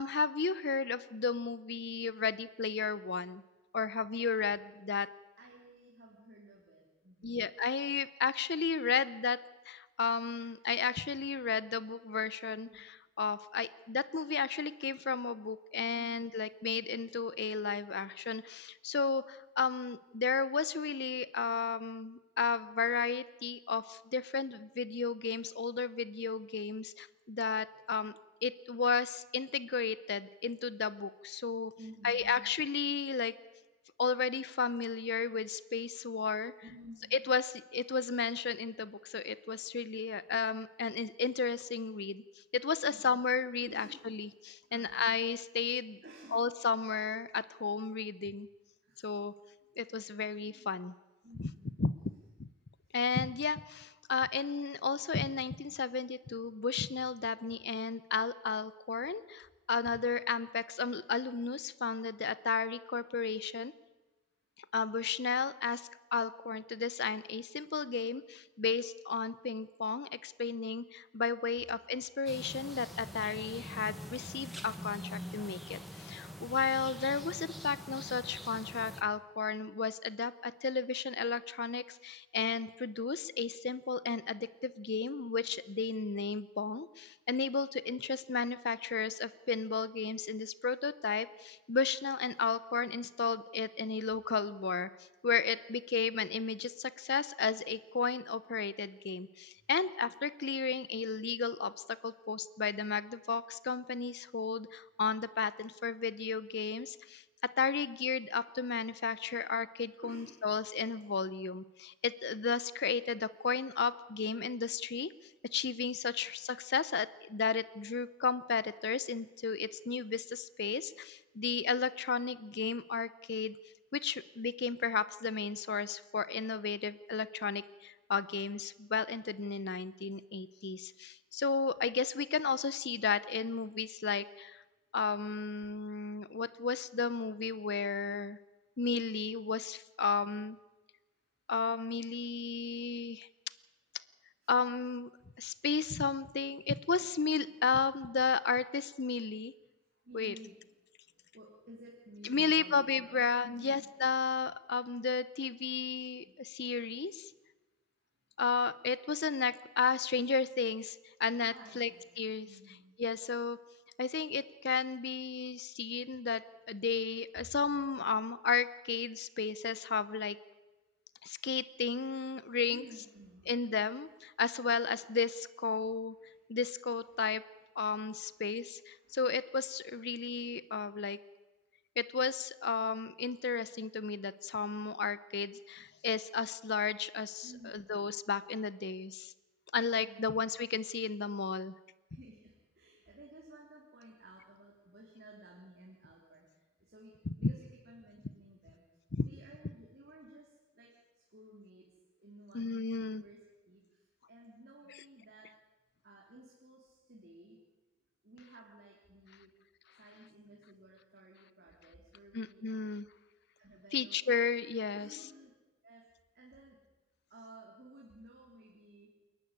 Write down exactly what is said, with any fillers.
Have you heard of the movie Ready Player One? Or have you read that? I have heard of it. Mhm. Yeah, I actually read that. Um, I actually read the book version of I that movie actually came from a book and like made into a live action. So um, there was really um a variety of different video games, older video games that um it was integrated into the book. So I Mhm. actually like already familiar with space war. So Mhm. it was it was mentioned in the book, so it was really uh, um an in- interesting read. It was a summer read actually, and I stayed all summer at home reading, so it was very fun. And yeah, uh, in also in nineteen seventy-two, Bushnell, Dabney, and Al Alcorn, another Ampex um, alumnus, founded the Atari Corporation. uh, Bushnell asked Alcorn to design a simple game based on ping pong, explaining by way of inspiration that Atari had received a contract to make it. While there was in fact no such contract, Alcorn was adept at television electronics and produced a simple and addictive game which they named Pong. Unable to interest manufacturers of pinball games in this prototype, Bushnell and Alcorn installed it in a local bar, where it became an immediate success as a coin operated game. And after clearing a legal obstacle posed by the Magnavox company's hold on the patent for video games, Atari geared up to manufacture arcade consoles in volume. It thus created the coin op game industry, achieving such success at, that it drew competitors into its new business space, the electronic game arcade, which became perhaps the main source for innovative electronic uh, games well into the nineteen eighties. So I guess we can also see that in movies like um what was the movie where Millie was um uh, Millie um space something, it was Mil um the artist Millie. Wait, Millie, well, is it Millie Millie Bobby Bobby Brown? Brown, yes, Mhm. the um the T V series. Uh, it was a net uh, Stranger Things, a Ah, Netflix okay. series. Mhm. Yeah, so I think it can be seen that they some um arcade spaces have like skating rinks Mhm. in them, as well as disco disco type um space. So it was really uh, like it was um interesting to me that some arcades is as large as uh, Mhm. those back in the days, unlike the Yeah. ones we can see in the mall. Yeah. And I just want to point out about Bushnell, Dabney, and Alcorn. So y- because you keep on mentioning them, they are ju- they were just like schoolmates in one Mm, university, and knowing that uh, in schools today we have like the science investigatory projects where mm, we mm. develop Feature, yes. yes, and then uh who would know, maybe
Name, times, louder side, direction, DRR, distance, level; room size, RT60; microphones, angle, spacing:
voice 1, 0.0-3.4 3.7-5.1 7.2-9.4 9.7-12.7 13.2-28.1 28.4-31.7 32.0-33.3 34.0-36.5 37.1-42.2 42.5-46.0 46.3-48.5 49.0-49.3 49.8-51.0 51.4-51.5 51.8-51.9 52.4-52.5 52.9-63.7 64.7-94.9 95.2-107.2 107.6-115.1 115.5-123.6 123.9-134.6 134.9-138.4 138.8-140.6 141.5-143.3 144.5-145.1 145.4-149.5 150.1-150.3 152.3-157.3 158.4-161.9 162.2-162.5 163.0-163.6 164.0-170.4 171.2-172.8 173.5-176.1 176.5-177.4 177.8-181.2 182.0-189.3 189.7-191.7 197.4-197.5 199.1-199.2 202.5-203.2 212.3-213.0 213.9-215.1, left 5 dB, 60° left, 18 dB, 0.7 m, -33 dB
voice 2, 5.4-7.5 10.4-10.6 12.6-12.8 16.0-16.3 24.6-24.7 31.8-32.5 36.6-37.3 40.3-40.4 42.9-43.2 43.7-44.2 44.7-45.2 46.0-46.5 47.2-47.3 48.8-49.1 49.6-49.7 50.4-50.8 51.2-51.8 52.1-52.2 71.6-71.7 72.1-72.3 89.1-89.3 95.5-95.7 97.9-98.3 99.6-100.0 110.0-110.6 144.4-144.8 145.3-145.5 147.0-147.1 147.5-147.6 148.6-148.7 150.0-150.8 151.1-153.9 156.2-156.4 157.2-157.4 159.8-159.9 161.4-162.0 162.4-162.9 165.1-165.2 167.4-167.6 171.8-174.4 174.9-175.1 175.8-176.4 176.8-178.6 178.9-180.0 185.8-185.9 187.4-187.9 190.0-190.4 192.1-196.5 196.8-198.8 199.2-201.9 202.2-205.6 206.0-207.6 208.2-209.5 210.0-212.8 213.6-214.2 214.9-215.5 215.8-216.1 216.3-216.8 217.3-219.1, right 1 dB, 55° right, -1 dB, 3.5 m, -56 dB
sound 1, 72.3-79.0, equal, ahead, 1.4 m, -45 dB
28.5 x 11.5 x 9.9 m, 1.2 s
head